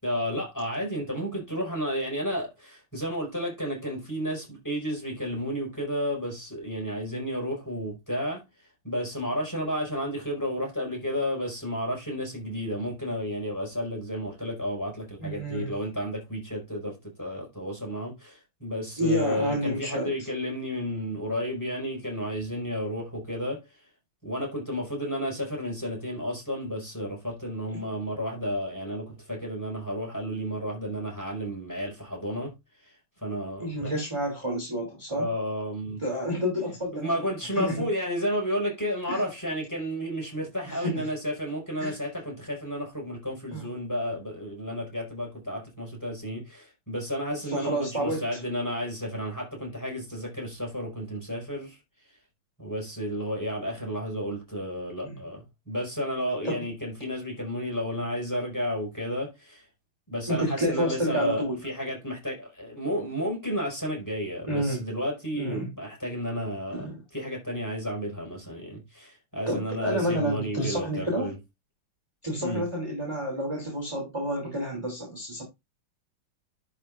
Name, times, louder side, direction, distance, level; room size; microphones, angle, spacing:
voice 1, 0.0-8.5 8.8-23.6 24.2-32.5 32.8-32.9 33.2-33.9 35.2-36.0 36.5-51.8 52.6-59.6 60.1-71.4 72.4-72.6, equal, 10° left, 5.1 m, -32 dB
voice 2, 15.2-15.7 19.0-20.1 27.7-27.8 33.6-35.3 36.0-37.1 37.5-37.9 39.1-39.2 40.6-41.1 41.8-41.9 43.5-43.7 47.5-48.4 55.0-55.2 56.4-56.6 60.2-61.7 64.5-64.8 65.3-65.7 66.7-67.0 69.5-71.3 72.2-75.4, equal, 15° right, 3.0 m, -29 dB
11.0 x 6.2 x 2.5 m
omnidirectional pair, 2.3 m